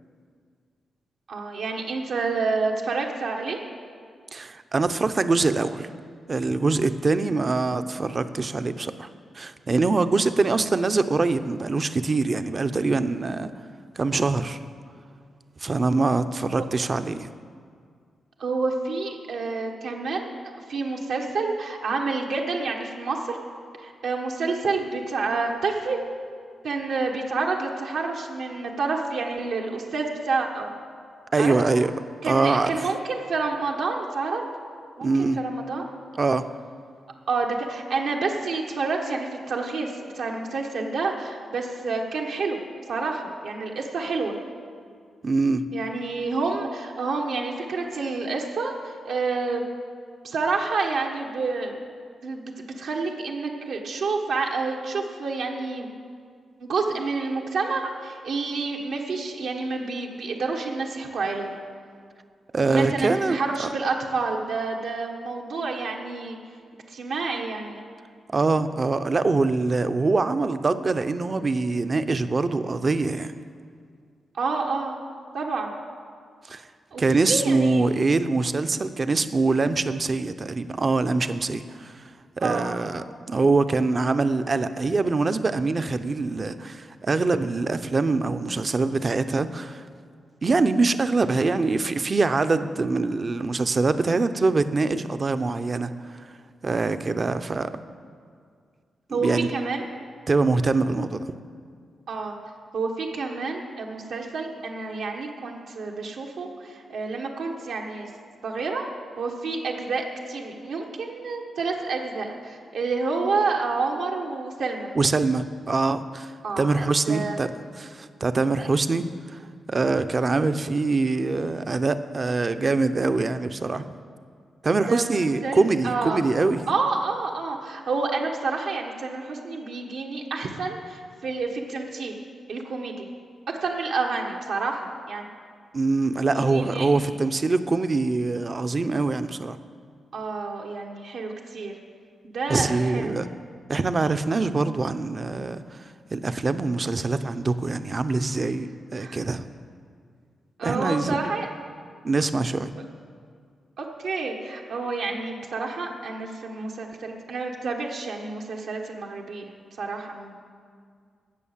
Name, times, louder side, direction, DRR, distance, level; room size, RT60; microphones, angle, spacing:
voice 1, 1.3-3.6 18.4-20.3 20.7-23.4 23.8-26.0 26.6-30.7 31.4-31.8 32.2-34.5 35.0-35.8 37.3-42.6 42.9-44.3 45.7-49.7 50.2-51.8 52.2-55.9 56.6-61.6 62.7-66.4 66.9-67.8 74.4-75.0 75.3-75.7 76.9-77.0 77.3-77.9 82.4-82.7 99.1-99.8 102.1-102.4 102.7-108.1 108.4-108.8 109.2-114.9 116.4-116.7 117.1-117.4 124.9-126.2 126.7-132.2 132.5-133.1 133.6-135.3 136.5-136.9 140.1-141.7 142.2-143.2 149.0-149.2 150.6-151.5 153.8-159.5 159.8-160.4, right 4 dB, 85° right, 0 dB, 1.4 m, -29 dB
voice 2, 4.3-5.9 6.3-9.1 9.3-13.5 14.0-14.6 15.6-17.3 31.3-31.9 32.2-32.9 35.0-35.4 36.2-36.4 45.2-45.6 62.5-63.7 68.3-73.3 76.5-76.7 77.0-82.0 82.4-89.8 90.4-95.9 96.6-97.7 99.1-99.5 100.3-101.2 114.9-117.5 117.8-119.4 119.7-123.9 124.6-126.6 135.7-139.6 142.5-143.3 143.7-145.6 146.1-149.4 150.6-151.3 152.0-152.7, right 3 dB, 35° right, 11 dB, 0.6 m, -24 dB
17.0 x 6.5 x 7.3 m, 2.1 s
wide cardioid pair, 120°, 0 cm